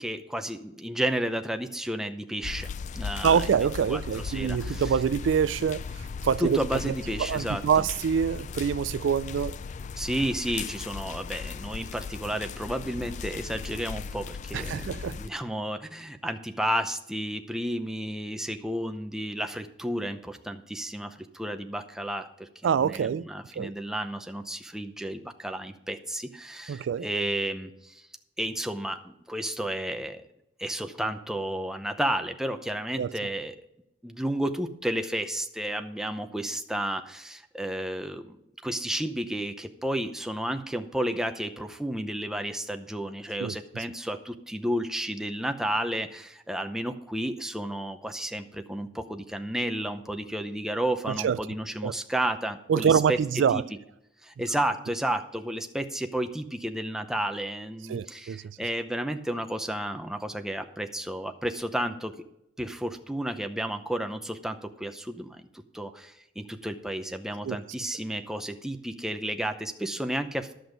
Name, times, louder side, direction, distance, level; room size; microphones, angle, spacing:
voice 1, 0.0-2.7 3.0-4.9 6.4-7.8 10.0-28.0 28.4-30.3 30.6-33.5 34.0-38.4 38.6-53.6 54.2-62.2 62.6-65.5 65.7-70.5, right 1 dB, 5° right, 0.7 m, -32 dB
sound 1, 2.4-15.3, left 5 dB, 40° left, 0.3 m, -37 dB
voice 2, 3.2-5.8 6.2-6.9 7.2-9.6 14.5-15.2 22.6-23.2 23.6-23.7 26.7-27.1 33.0-33.1 43.4-43.8 51.2-51.4 51.8-51.9 52.7-53.6 57.9-58.4 67.4-67.6, right 7 dB, 80° right, 0.3 m, -25 dB
11.0 x 7.9 x 5.1 m
head